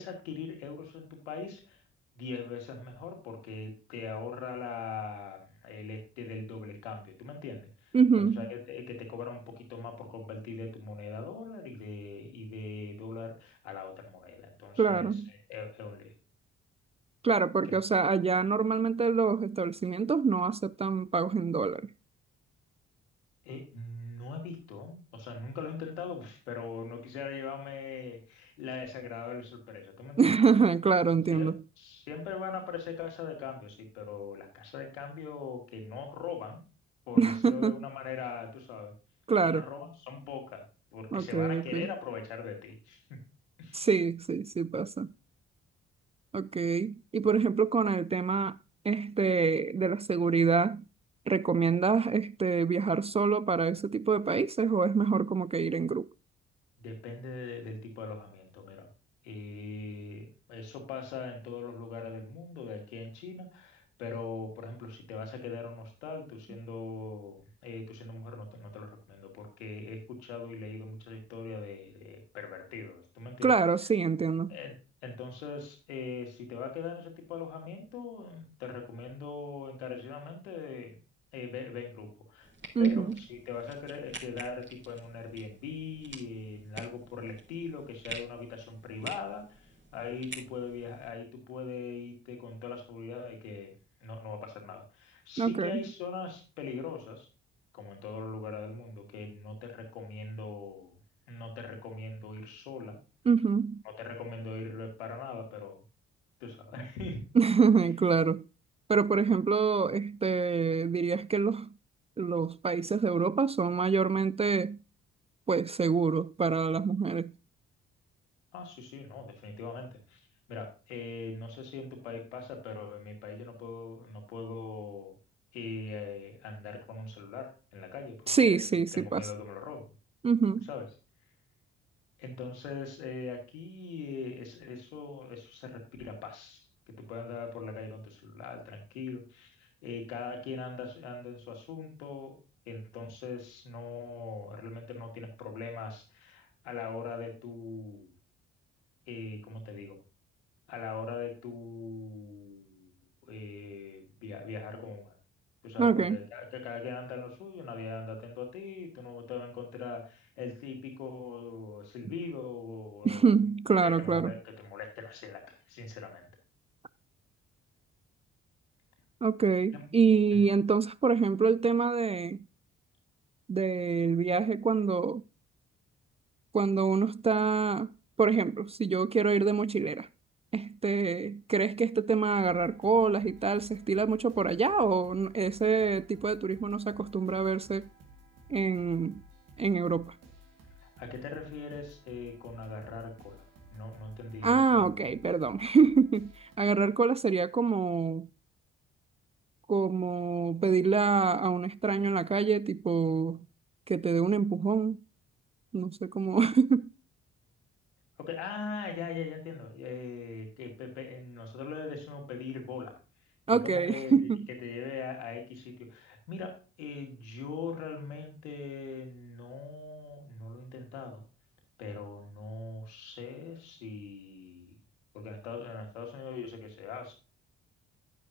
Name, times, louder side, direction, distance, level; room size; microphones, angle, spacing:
voice 1, 0.0-1.8 2.2-15.1 15.5-16.1 23.4-30.3 31.3-36.6 37.1-38.9 39.4-40.6 40.9-43.2 43.6-43.8 56.8-58.9 59.2-73.5 74.5-81.0 81.3-82.5 82.8-93.7 94.0-97.3 97.7-100.9 101.3-103.0 104.0-105.8 106.4-107.2 118.5-120.2 120.5-125.1 125.5-128.6 128.9-129.9 130.7-130.9 132.2-136.7 137.0-142.4 142.7-148.1 149.1-150.0 150.7-152.9 153.2-155.1 155.6-163.3 163.8-166.3 169.7-169.8 170.3-170.5 190.8-193.5 193.7-194.9 208.2-212.9 213.5-214.1 214.6-221.2 221.8-224.8 225.1-227.1, left 5 dB, 90° left, 2.1 m, -41 dB
voice 2, 7.9-8.5 14.8-15.3 17.2-21.9 30.2-31.6 37.2-37.9 39.3-39.6 41.1-41.9 43.7-45.1 46.3-48.6 48.8-50.8 51.3-56.1 73.4-74.6 82.8-83.2 95.4-95.8 103.3-103.8 107.3-108.5 108.9-111.7 112.2-114.8 115.5-117.4 128.3-129.3 130.2-130.7 155.8-156.2 163.0-164.3 169.2-172.5 173.5-175.2 176.5-177.9 178.2-180.1 180.5-187.9 188.5-189.2 189.6-190.1 194.4-198.3 199.7-203.5 203.9-205.0 205.7-206.9 213.5-214.5, right 5 dB, 20° right, 0.3 m, -26 dB
sound 1, 82.4-91.1, right 2 dB, 35° right, 4.0 m, -48 dB
sound 2, 182.3-196.6, right 1 dB, 70° right, 1.9 m, -55 dB
9.8 x 9.5 x 2.7 m
hypercardioid pair, 45°, 33 cm